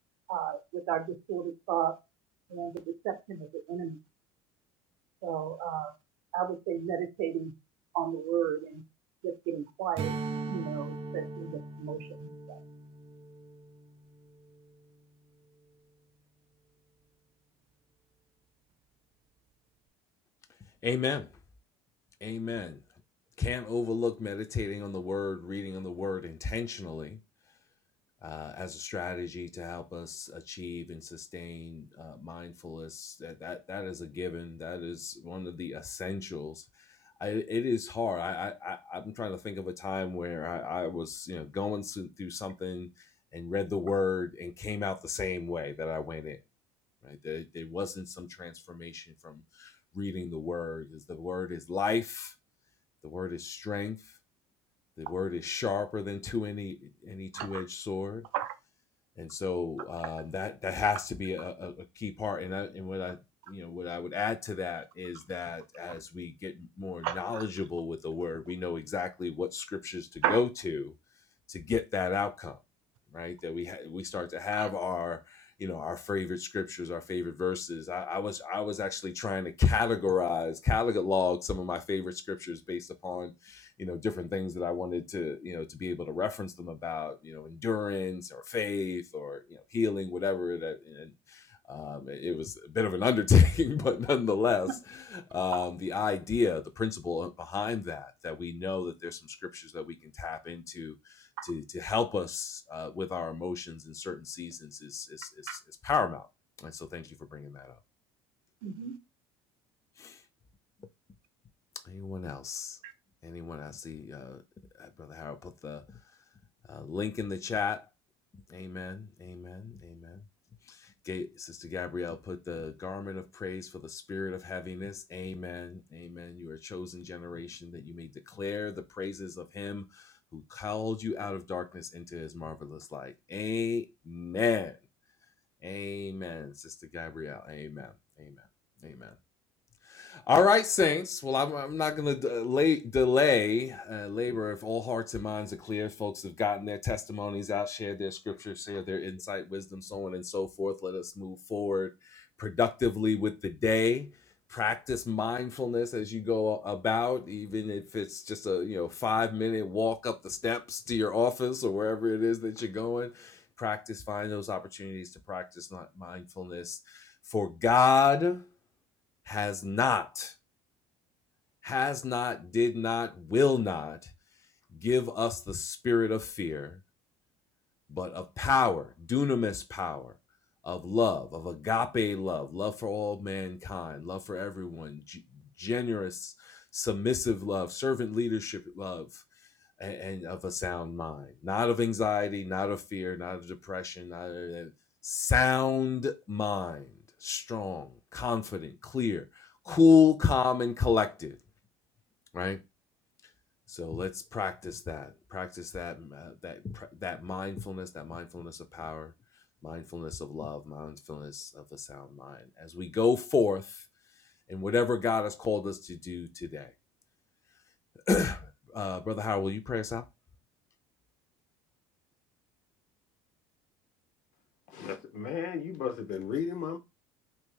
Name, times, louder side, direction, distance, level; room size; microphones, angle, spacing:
voice 1, 0.3-1.9 2.5-4.0 5.2-5.9 6.3-7.5 7.9-8.8 9.2-10.2 10.5-12.6 57.3-57.6 58.3-58.5 67.0-67.5 70.2-70.4 74.5-74.7 101.4-101.5 105.5-105.6 108.6-109.0 112.8-112.9, right 10 dB, 80° right, 0.7 m, -33 dB
Strum, 10.0-14.7, right 3 dB, 45° right, 0.5 m, -40 dB
voice 2, 20.8-21.3 22.2-22.8 23.4-27.2 28.2-36.6 37.2-42.9 43.3-46.4 47.0-52.3 53.0-54.0 55.0-58.3 59.2-63.2 63.5-70.9 71.5-72.6 73.1-106.3 106.6-107.8 110.0-110.2 111.8-112.8 113.2-114.4 114.8-115.8 116.7-117.8 118.5-120.2 120.7-134.8 135.6-137.9 138.2-138.4 138.8-139.1 139.8-154.1 154.5-168.5 169.3-170.3 171.6-174.1 174.7-176.8 177.9-180.1 180.6-185.2 185.6-189.2 189.8-194.7 195.0-196.9 197.2-201.4 202.3-202.6 203.7-209.1 209.6-213.8 214.5-216.7 218.1-220.1, left 5 dB, 20° left, 0.4 m, -32 dB
voice 3, 224.7-226.8, left 7 dB, 65° left, 0.8 m, -35 dB
2.7 x 2.6 x 3.7 m
supercardioid pair, 80°, 14 cm